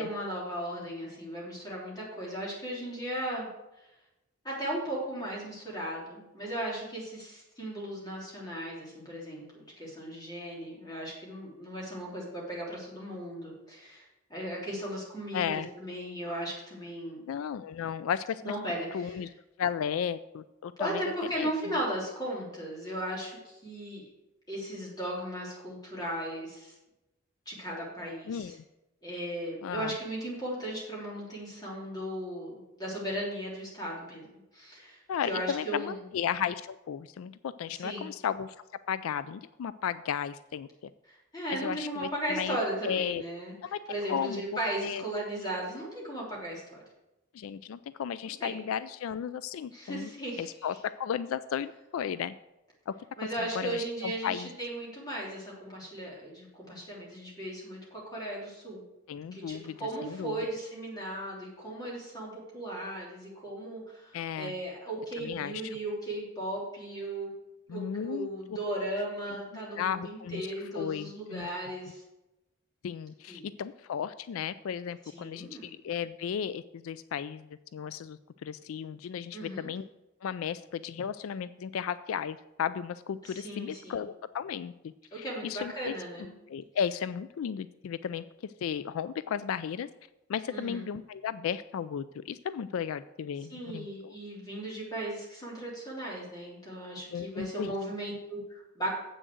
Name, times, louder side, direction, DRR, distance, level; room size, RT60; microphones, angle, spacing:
voice 1, 0.0-3.5 4.4-17.2 18.4-19.2 20.8-24.1 24.5-26.7 27.4-28.6 29.0-34.3 34.5-36.0 37.7-38.1 41.1-43.5 43.9-46.8 48.4-48.5 49.7-50.5 53.2-58.8 59.3-67.3 67.7-72.0 73.3-73.5 75.1-75.7 79.3-79.7 83.2-84.0 85.1-86.3 90.5-90.8 93.5-98.9, right 1 dB, 20° left, -4 dB, 3.2 m, -36 dB
voice 2, 15.3-15.7 17.3-18.5 18.9-19.3 19.6-21.0 21.4-21.5 28.3-28.6 29.6-30.0 35.1-38.6 38.9-40.9 41.5-42.6 42.8-43.2 43.6-43.8 44.1-44.4 44.8-45.0 47.3-50.1 50.4-52.3 52.9-53.0 53.4-54.5 59.1-60.4 64.1-64.5 65.2-65.8 67.7-68.3 69.3-69.4 69.8-70.5 70.8-71.5 72.8-79.8 80.2-85.9 86.5-89.9 90.3-94.1 97.1-97.7, left 8 dB, 80° left, 15 dB, 0.3 m, -34 dB
7.9 x 6.3 x 7.8 m, 0.95 s
head